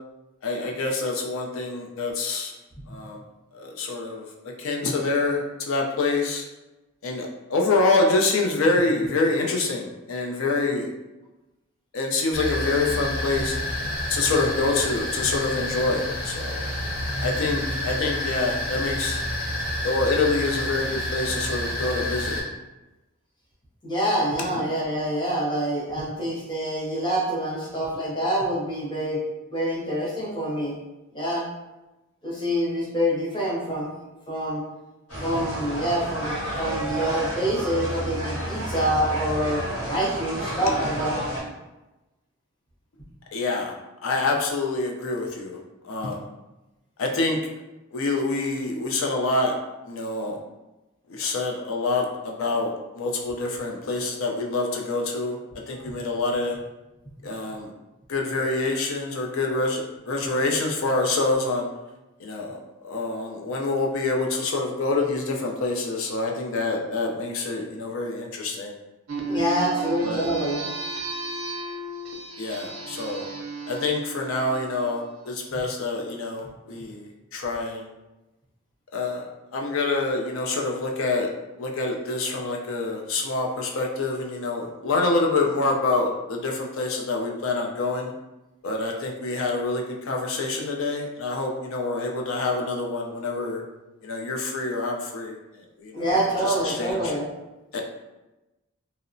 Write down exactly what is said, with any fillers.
I, I guess that's one thing that's um, uh, sort of akin to their to that place. And overall, it just seems very very interesting and very it seems like a very fun place to sort of go to to sort of enjoy. So I think I think yeah, that makes or Italy is a very good place to sort of go to visit. Yeah, no, yeah, yeah, yeah. Like and taste the gelato and stuff like that would be very, very interesting for me. Yeah, to see if it's very different from from from yeah from from the other places that they make pizza or ice cream stuff like that. Yeah, I absolutely agree with you. Um, I think we we we said a lot. You know, we said a lot about multiple different places that we love to go to. I think we made a lot of um, good variations or good res- reservations for ourselves on you know um, when we'll be able to sort of go to these different places. So I think that that makes it you know very interesting. Yeah, true, totally. Yeah. So I think for now, you know, it's best that you know we try. Uh, I'm gonna you know sort of look at look at this from like a small perspective and you know learn a little bit more about the different places that we plan on going. But I think we had a really good conversation today, and I hope you know we're able to have another one whenever you know you're free or I'm free, and you know we Yeah, can just totally, exchange. totally.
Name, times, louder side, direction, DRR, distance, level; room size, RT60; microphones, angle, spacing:
voice 1, 0.4-2.5 2.9-3.2 3.5-4.2 4.6-6.4 7.0-10.9 11.9-13.6 14.1-16.7 17.2-19.2 19.8-22.4 43.3-43.7 44.0-45.6 45.9-46.2 47.0-47.4 47.9-49.5 49.9-50.4 51.1-55.4 55.7-56.6 57.2-57.7 58.1-61.7 62.2-62.6 62.9-68.7 70.1-70.3 72.4-73.2 73.7-77.8 78.9-79.3 79.5-81.3 81.6-88.1 88.6-93.6 94.0-95.4 95.8-95.9 96.6-97.0 97.7-97.9, left 3 dB, 70° left, 1 dB, 0.4 m, -26 dB
sound 1, 12.3-22.4, left 1 dB, 40° left, 0.9 m, -29 dB
voice 2, 23.8-29.2 29.5-30.7 31.1-31.5 32.2-33.9 34.3-34.6 35.2-41.2 69.3-70.6 95.9-97.3, right 1 dB, 20° left, -6 dB, 0.6 m, -26 dB
sound 2, 35.1-41.4, right 1 dB, 85° left, 1.3 m, -31 dB
sound 3, 69.1-75.1, right 3 dB, 70° right, 0.4 m, -34 dB
2.8 x 2.0 x 2.5 m, 1.0 s
head